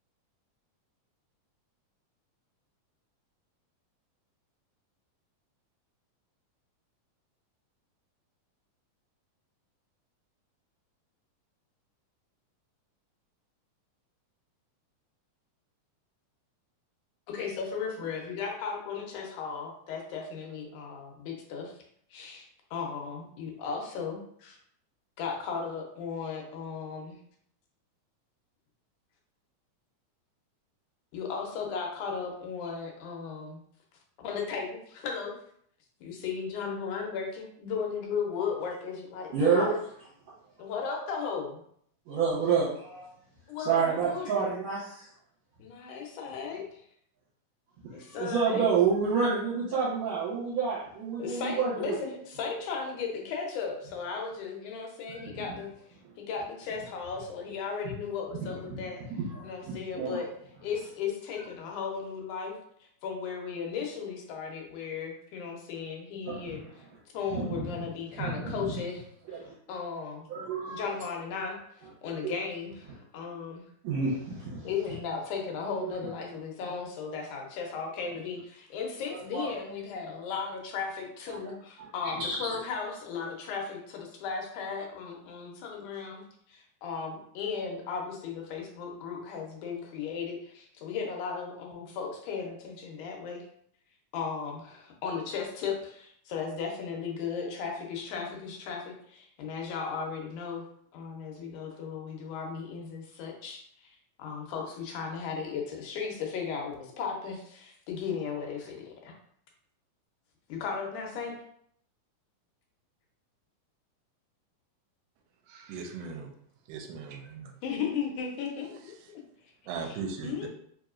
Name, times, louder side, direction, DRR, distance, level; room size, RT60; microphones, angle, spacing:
voice 1, 17.3-21.8 22.1-24.6 25.2-27.2 31.1-33.6 34.2-35.3 36.0-39.8 40.6-41.6 43.5-44.4 45.6-46.8 47.9-48.7 51.2-55.7 56.2-59.0 59.4-60.3 60.6-62.5 62.8-66.6 67.1-69.0 69.3-70.3 70.7-73.6 74.6-86.2 86.5-93.4 94.1-100.6 100.9-109.2 110.5-111.3 117.6-119.2 119.8-120.5, left 5 dB, 80° left, 0 dB, 2.1 m, -36 dB
voice 2, 39.3-39.7 42.1-43.1 43.6-45.1 47.9-52.0 55.1-55.2 58.7-58.8 59.2-60.2 66.2-66.6 67.3-67.6 68.2-68.8 69.3-69.5 70.3-70.8 72.2-72.3 73.8-74.7 78.0-78.1 79.3-79.5 81.3-81.4 81.8-81.9 82.2-82.5, right 5 dB, 65° right, -9 dB, 2.1 m, -29 dB
voice 3, 115.5-116.3 116.7-117.6 119.7-120.5, right 5 dB, 80° right, 4 dB, 2.1 m, -38 dB
4.8 x 2.8 x 2.4 m, 0.65 s
omnidirectional pair, 3.7 m